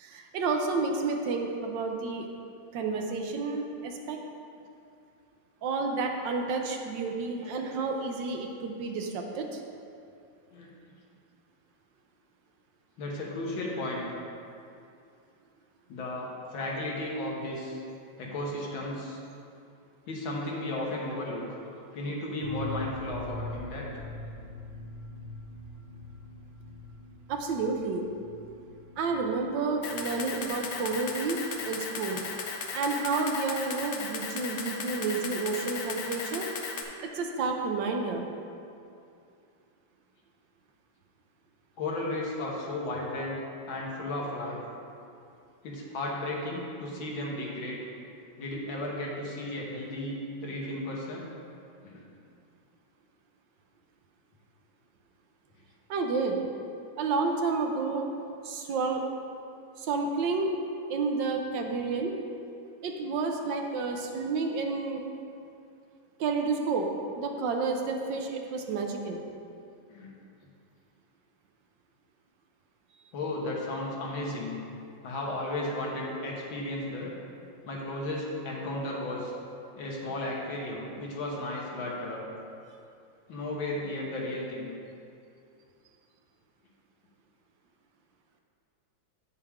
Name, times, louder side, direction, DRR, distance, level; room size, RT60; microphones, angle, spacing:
voice 1, 0.0-2.3 2.7-4.2 5.6-9.6 27.3-28.1 29.0-31.4 31.6-32.2 32.7-36.4 37.1-38.2 55.9-56.4 57.0-58.1 58.4-59.0 59.8-60.5 60.9-62.1 62.8-65.0 66.2-66.9 67.2-69.2, right 4 dB, 75° right, 3 dB, 1.3 m, -30 dB
voice 2, 13.0-14.2 15.9-17.8 18.2-19.2 20.1-21.6 21.9-23.9 32.1-32.3 41.8-43.4 43.7-44.6 45.6-47.8 48.4-51.3 51.8-52.0 69.9-70.1 73.1-74.6 75.0-77.1 77.6-79.3 79.8-82.3 83.3-84.7, left 1 dB, 85° left, -3 dB, 2.0 m, -34 dB
sound 1, 22.4-32.0 32.3-32.4 32.7-32.8, left 1 dB, 40° right, 1.1 m, -43 dB
Camera, 29.8-36.8, left 5 dB, 65° left, 1.3 m, -36 dB
8.7 x 6.6 x 3.6 m, 2.5 s
omnidirectional pair, 2.1 m